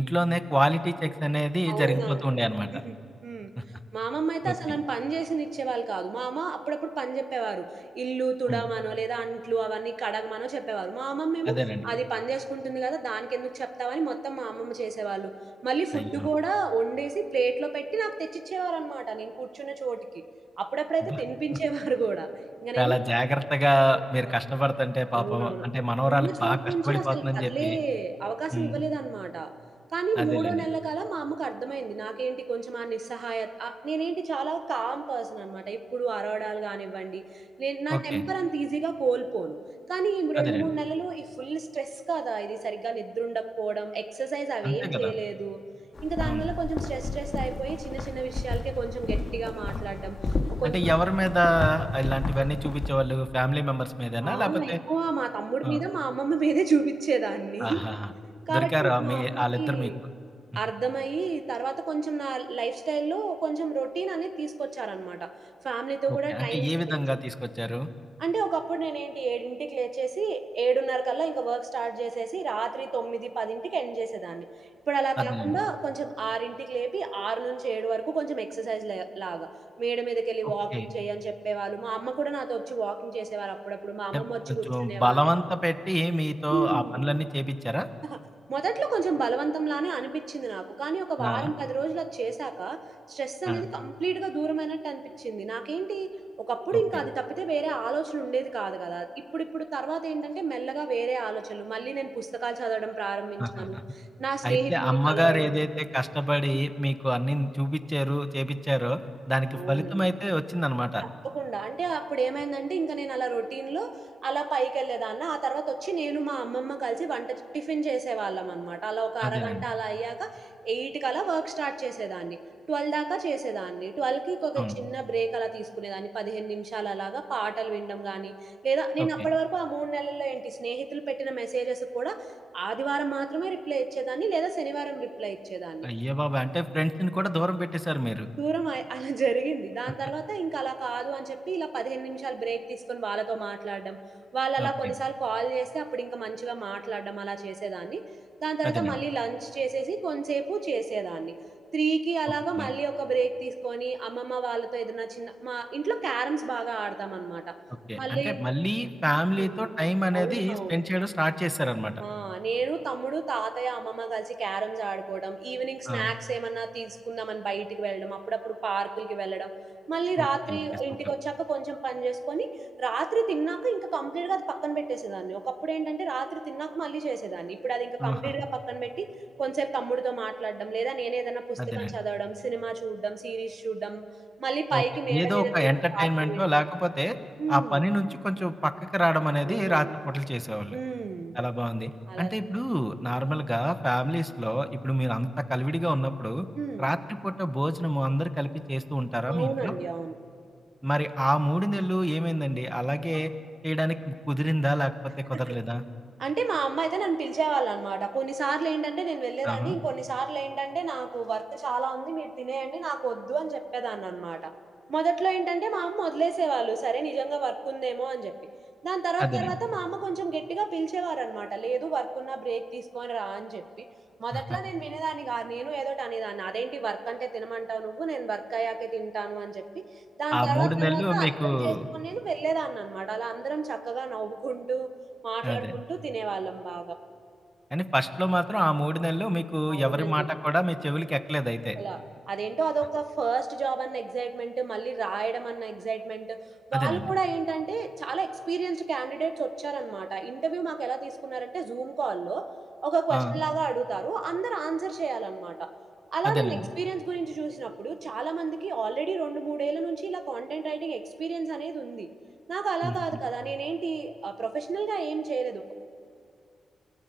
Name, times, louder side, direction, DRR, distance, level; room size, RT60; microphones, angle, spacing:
voice 1, 0.0-2.7 3.6-3.7 4.4-4.8 8.5-8.6 11.5-11.8 15.9-16.3 22.8-27.8 28.5-28.8 30.2-30.6 37.9-38.2 40.4-40.6 44.6-45.1 46.2-46.5 50.6-54.8 55.6-55.8 57.6-58.1 58.5-59.9 60.5-60.6 66.3-67.9 75.2-75.5 80.4-80.9 84.1-87.9 91.2-91.5 93.5-93.6 96.7-96.8 103.4-103.8 104.4-109.0 109.3-111.0 119.2-119.6 124.6-124.7 129.0-129.1 135.8-138.3 144.6-144.7 148.6-148.9 152.6-152.7 157.9-162.0 165.9-166.1 170.2-170.3 178.0-178.3 181.6-181.9 184.7-184.8 185.1-187.2 187.5-190.8 191.3-191.9 192.2-196.5 196.8-199.7 200.8-203.3 203.6-205.8 209.4-209.8 219.2-219.5 224.3-224.4 230.3-231.9 235.4-235.7 237.7-241.8 246.7-247.1 253.1-253.4 256.2-256.6 262.8-263.0, equal, 5° right, 9 dB, 1.5 m, -27 dB
voice 2, 1.7-2.3 2.8-2.9 3.2-3.5 3.9-7.7 7.9-11.6 11.8-15.3 15.6-20.0 20.6-22.3 22.6-23.0 23.9-24.3 25.1-25.6 26.1-29.5 29.9-39.6 39.9-45.6 46.0-51.0 52.4-52.5 54.2-57.8 58.5-60.0 60.5-65.3 65.6-67.0 68.2-74.5 74.9-79.5 79.8-85.2 86.5-87.0 88.0-88.2 88.5-92.8 93.1-96.1 96.4-105.6 109.5-110.1 111.2-122.4 122.7-132.2 132.5-135.9 138.4-144.0 144.3-148.0 148.4-151.3 151.7-157.6 157.9-158.4 159.4-159.7 160.1-160.8 162.0-169.5 169.9-172.5 172.8-179.1 179.4-184.0 184.4-186.6 187.4-187.8 189.4-189.9 190.7-191.4 192.1-192.3 196.5-196.9 199.3-200.1 205.3-205.5 206.2-214.5 214.9-218.3 218.8-223.6 224.2-229.8 230.2-234.9 235.2-237.0 239.7-240.3 241.8-242.0 242.3-246.4 246.7-252.5 252.8-255.7 256.1-262.1 262.5-265.7, right 5 dB, 60° right, 8 dB, 1.3 m, -30 dB
Sound Walk - Walking over Wood Bridge, 45.9-52.9, left 3 dB, 55° left, 2.6 m, -31 dB
26.5 x 16.0 x 9.9 m, 2.3 s
supercardioid pair, 50°, 0 cm